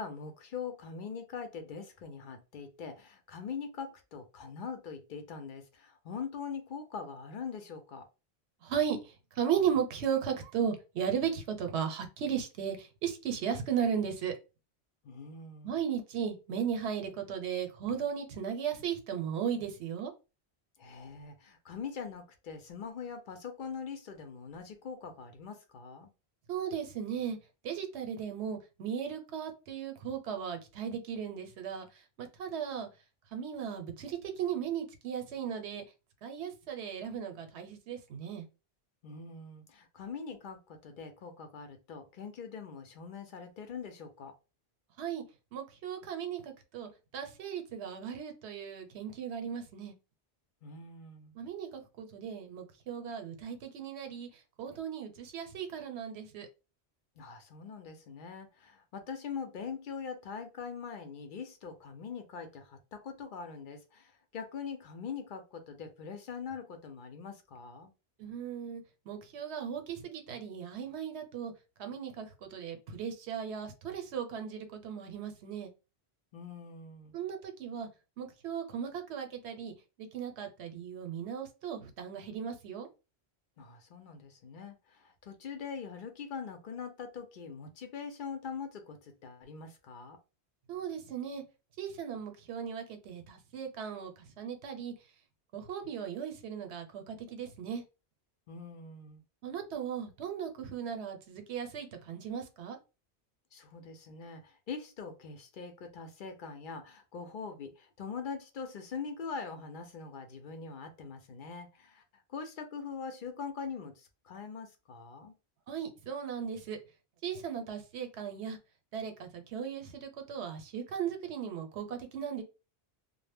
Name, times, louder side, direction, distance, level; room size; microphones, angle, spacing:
voice 1, 0.0-8.1 15.0-15.7 20.8-26.1 39.0-44.3 50.6-51.4 57.2-67.9 76.3-77.2 83.6-90.2 98.5-99.2 103.5-112.0 112.3-115.3, left 6 dB, 55° left, 0.7 m, -43 dB
voice 2, 8.6-14.3 15.6-20.1 26.5-27.4 27.6-32.9 33.3-35.8 36.2-38.5 45.0-45.2 45.5-49.9 51.3-56.5 68.2-71.5 71.8-75.7 77.1-77.9 78.2-82.9 90.7-91.4 91.8-94.9 95.5-97.8 99.4-102.8 115.7-116.8 117.2-118.6 118.9-122.4, right 8 dB, 90° right, 0.9 m, -36 dB
2.0 x 2.0 x 3.3 m
omnidirectional pair, 1.1 m